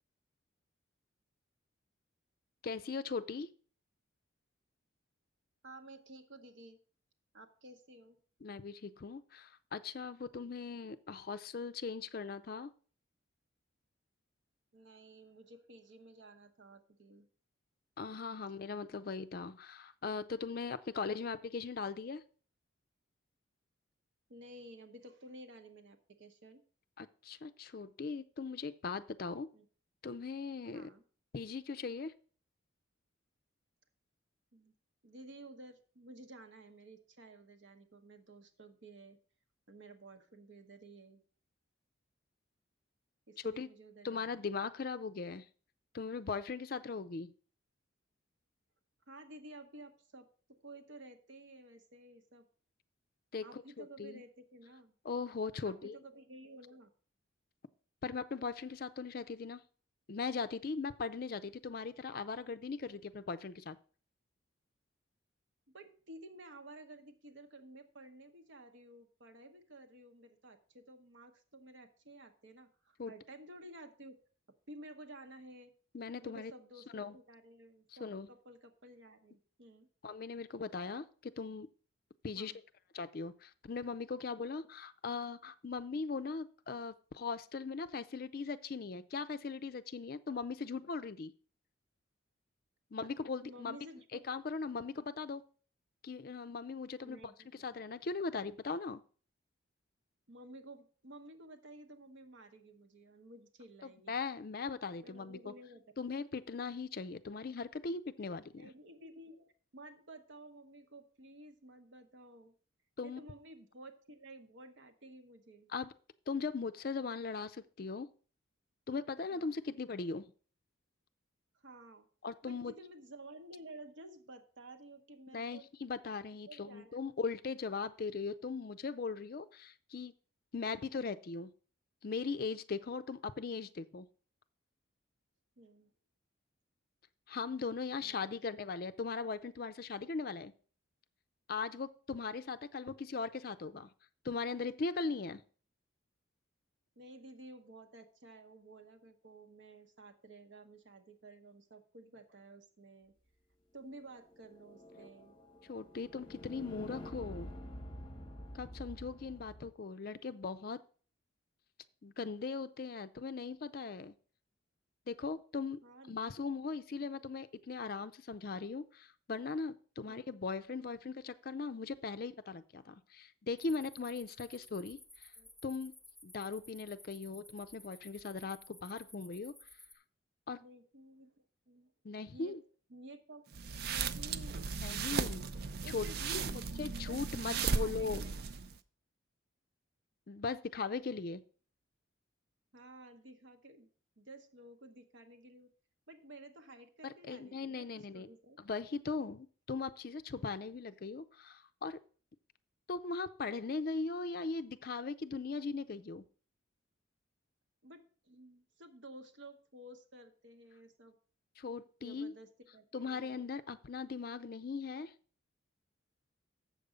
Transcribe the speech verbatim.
कैसी हो छोटी। हाँ, मैं ठीक हूँ दीदी। आप कैसी हो? मैं भी ठीक हूँ। अच्छा, वो तुम्हें हॉस्टल चेंज करना था। नहीं, मुझे पीजी में जाना था दीदी। अ, हाँ हाँ, मेरा मतलब वही था। अ, तो तुमने अपने कॉलेज में एप्लीकेशन डाल दी है? नहीं, अभी तक तो नहीं डाली मैंने एप्लीकेशन। अच्छा छोटी, तुम मुझे एक बात बताओ। तुम्हें हाँ पीजी क्यों चाहिए? दीदी, उधर मुझे जाना है, मेरी इच्छा है उधर जाने को। मेरे दोस्त लोग भी है और मेरा बॉयफ्रेंड भी उधर ही है, इसलिए छोटी, मुझे उधर तुम्हारा जाना है। दिमाग खराब हो गया है? तुम अपने बॉयफ्रेंड के साथ रहोगी? हाँ दीदी, अभी आप सब कोई तो रहते ही है वैसे ही सब। देखो आप भी तो छोटी। कभी रहते थे ना। ओहो आप भी छोटी। तो कभी गई हो ना। पर मैं अपने बॉयफ्रेंड के साथ तो नहीं रहती थी ना। मैं जाती थी, मैं पढ़ने जाती थी, तुम्हारी तरह आवारागर्दी नहीं कर रही थी अपने बॉयफ्रेंड के साथ। बट दीदी, मैं आवारागर्दी किधर कर, मैं पढ़ने भी जा रही हूँ, पढ़ाई भी कर रही हूँ, मेरे तो अच्छे तो मार्क्स तो मेरे अच्छे ही आते हैं ना। हर छोटी, टाइम थोड़ी जाती हूँ। अब भी मेरे को जाना है। मैंने मेरे को तुम्हारे सब दोस्त सुनो, लोग भी जा रहे हैं, सब सुनो। कपल कपल जा रहे हैं। हम्म। मम्मी ने मेरे को बताया कि तुम पीजी हाँ। शिफ्ट करना चाहती हो। तुमने मम्मी को क्या बोला? आ, मम्मी वो ना, हॉस्टल में ना फैसिलिटीज अच्छी नहीं है। क्या फैसिलिटीज अच्छी नहीं है? तो मम्मी से झूठ बोल रही थी। मम्मी को बोलती, मम्मी मम्मी से एक काम करो ना, मम्मी को बता दो कि अ, मम्मी मुझे तो अपने नहीं, बॉयफ्रेंड के साथ रहना। क्यों नहीं बता रही? बताओ ना। मम्मी को मम्मी को बताएगी तो मम्मी मारेगी मुझे और मुझे तो चिल्लाएगी। मैं मैं बता देती तो हूँ मम्मी मम्मी को को। नहीं बता। तुम्हें पिटना ही चाहिए, तुम्हारी हरकतें ही पिटने वाली हैं। नहीं दीदी, मत बताओ मम्मी को, प्लीज मत बताओ। नहीं तुम तो मम्मी बहुत चिल्लाई, बहुत डांटेगी मुझे। अब तुम जब मुझसे जबान लड़ा सकती हो, तुम्हें पता है मैं तुमसे हाँ। कितनी बड़ी हूँ? हाँ। और तुम बट मुझ दीदी, मैं जबान नहीं लड़ा, जस्ट बता रही हूँ कि मेरे को नहीं बता रही, उधर तुम जाना तुम है। उल्टे जवाब दे रही हो। तुम मुझे बोल रही हो कि मैं भी तो रहती हूँ। मेरी एज देखो और तुम अपनी एज देखो। हम्म। हम दोनों यहाँ शादी नहीं। करने वाले हैं। तुम्हारा बॉयफ्रेंड तुम्हारे साथ शादी करने वाला है। आज वो तुम्हारे साथ है, कल वो किसी और के साथ होगा। तुम्हारे अंदर इतनी अकल नहीं है? नहीं दीदी, वो बहुत अच्छा है, वो बोला मेरे को मैं साथ रहेगा, मैं शादी करेगा, हम सब कुछ बताया उसने। तुम भी बात कर लो उससे। छोटी, तुम कितनी मूर्ख हो। कब समझोगी इन बातों को? लड़के बहुत गंदे होते हैं, तुम्हें नहीं पता है। देखो तुम हाँ। मासूम हो, इसीलिए मैं तुम्हें इतने आराम से समझा रही हूँ। वरना ना, तुम्हारे ये बॉयफ्रेंड बॉयफ्रेंड का चक्कर ना मुझे पहले ही पता लग गया था। देखी मैंने तुम्हारी इंस्टा की स्टोरी। तुम दारू पीने लग गई हो, तुम अपने बॉयफ्रेंड के साथ रात को बाहर घूम रही हो। और नहीं, नहीं, ये ये कब? नहीं। नहीं ये छोटी, कैसे? मुझसे झूठ मत बोलो। बस दिखावे के लिए। हाँ, दिखा के, जस्ट लोगों को दिखाने के लिए। बट मैंने तो हाइड पर करके ए, डाली नहीं थी ना नहीं नहीं नहीं स्टोरी से। नहीं, वही तो। तुम अब चीजें छुपाने भी लग गई हो। और तुम वहां पढ़ने गई हो या ये दिखावे की दुनिया जीने गई हो? बट सब दोस्त लोग फोर्स करते हैं, सब छोटी, जबरदस्ती करते हैं तुम्हारे तो। अंदर अपना दिमाग नहीं है?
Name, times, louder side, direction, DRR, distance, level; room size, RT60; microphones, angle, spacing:
voice 1, 2.6-3.5 8.4-12.7 18.0-22.2 27.0-29.5 30.0-30.9 31.3-32.1 43.4-43.7 44.0-45.5 45.9-47.3 53.3-54.2 55.0-56.0 58.0-59.6 60.1-63.8 73.0-73.1 75.9-76.5 76.9-77.1 78.0-78.3 80.0-81.7 82.2-82.5 82.9-91.3 92.9-93.8 94.1-95.4 96.0-97.2 97.6-99.0 103.8-105.5 106.0-108.7 113.0-113.2 115.7-115.9 116.3-118.1 118.9-120.3 122.2-122.7 125.3-130.1 130.5-131.5 132.0-134.1 137.3-140.5 141.5-143.9 144.2-145.4 155.7-157.5 158.5-160.8 162.0-164.1 165.1-165.8 166.1-175.3 175.6-175.9 176.2-179.5 180.5-180.6 182.0-182.6 184.8-185.4 185.9-188.2 190.3-191.4 197.0-198.3 198.6-202.0 202.9-206.2 211.6-212.3 212.9-215.1, left 4 dB, 50° left, 12 dB, 0.4 m, -39 dB
voice 2, 5.6-6.8 7.3-8.2 14.7-17.3 24.3-26.6 29.5-29.7 30.7-31.0 34.5-34.7 35.0-39.2 39.7-41.2 43.3-44.4 49.1-52.5 53.4-54.9 55.6-56.9 65.7-74.2 74.7-75.7 76.2-79.9 82.3-82.6 93.0-93.1 93.4-94.2 97.0-97.7 100.3-104.2 105.0-105.8 108.6-112.5 113.0-115.7 119.3-119.5 121.6-122.1 122.4-125.7 126.5-127.1 130.5-130.8 135.6-135.9 138.0-138.4 143.6-143.8 147.0-153.1 153.7-155.4 165.8-166.3 167.0-167.1 170.1-170.2 175.4-175.5 180.6-181.3 181.7-181.9 182.3-182.6 182.9-183.5 183.8-184.6 185.8-186.6 187.1-187.3 187.5-188.4 192.7-193.9 194.2-195.7 196.1-198.6 207.8-211.2 212.0-213.5, right 1 dB, 70° right, 7 dB, 1.0 m, -53 dB
sound 1, 154.1-159.7, equal, 25° left, 0.8 m, -48 dB
sound 2, 173.6-179.9, left 2 dB, ahead, 0.9 m, -56 dB
sound 3, 183.5-188.8, right 5 dB, 50° right, 0.4 m, -36 dB
7.7 x 6.7 x 5.0 m, 0.41 s
head